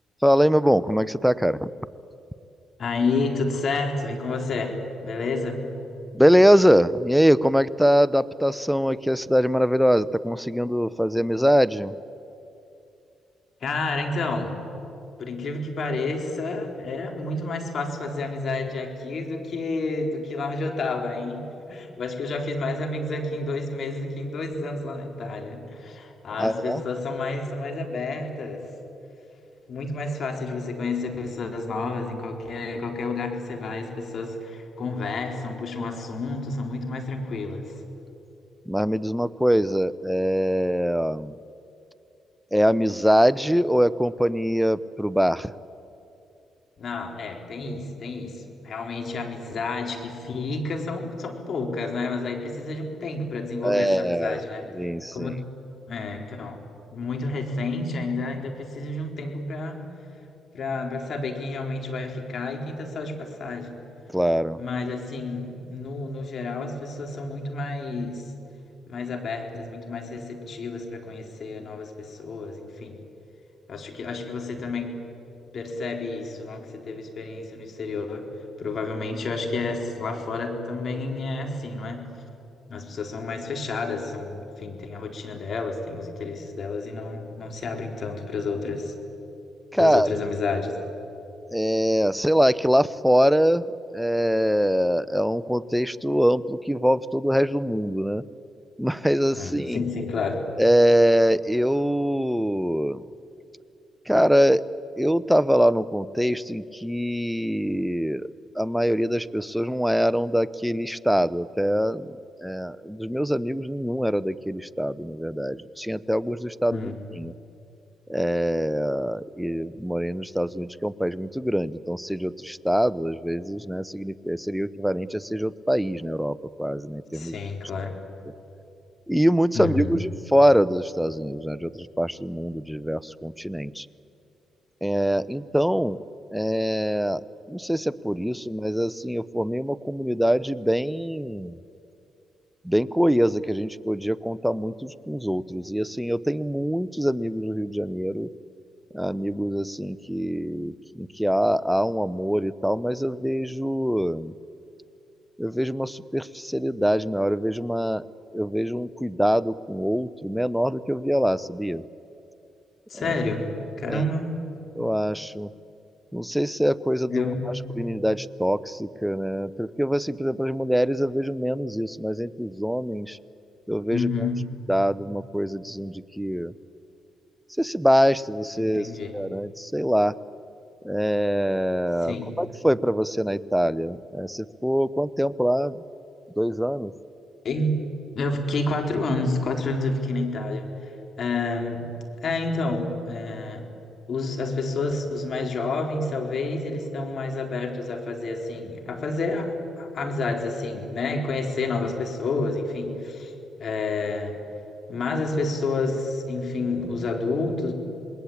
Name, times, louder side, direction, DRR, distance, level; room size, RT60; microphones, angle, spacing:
voice 1, 0.2-1.7 6.1-12.0 26.4-26.8 38.7-41.3 42.5-45.5 53.6-54.4 54.7-55.3 64.1-64.6 89.7-90.1 91.5-93.6 93.9-98.2 98.8-99.8 100.6-103.0 104.1-104.6 105.0-108.3 108.5-117.3 118.1-127.4 129.1-133.9 134.8-136.0 136.3-141.6 142.6-148.3 148.9-154.3 155.4-158.1 158.3-161.8 163.0-163.1 163.9-164.0 164.7-165.5 166.1-167.3 167.7-173.2 173.7-174.3 174.7-176.5 177.6-180.2 180.8-185.8 186.4-186.9, equal, ahead, 16 dB, 0.9 m, -23 dB
voice 2, 2.8-5.7 13.6-14.6 15.2-28.7 29.7-37.7 46.8-54.7 55.1-55.4 55.9-56.6 56.9-59.8 60.5-63.8 64.6-68.2 68.9-73.0 73.7-75.0 75.5-78.3 78.6-82.1 82.7-88.9 89.8-90.8 99.3-100.5 116.7-117.0 127.1-127.9 129.5-129.9 162.9-163.5 163.8-164.4 167.1-167.6 173.9-174.4 178.6-179.1 182.0-182.3 187.4-187.8 188.1-190.9 191.2-191.9 192.2-193.7 194.1-203.3 203.6-204.4 204.9-207.7, left 3 dB, 55° left, 3 dB, 4.1 m, -30 dB
27.5 x 20.5 x 8.8 m, 2.7 s
supercardioid pair, 55°, 0 cm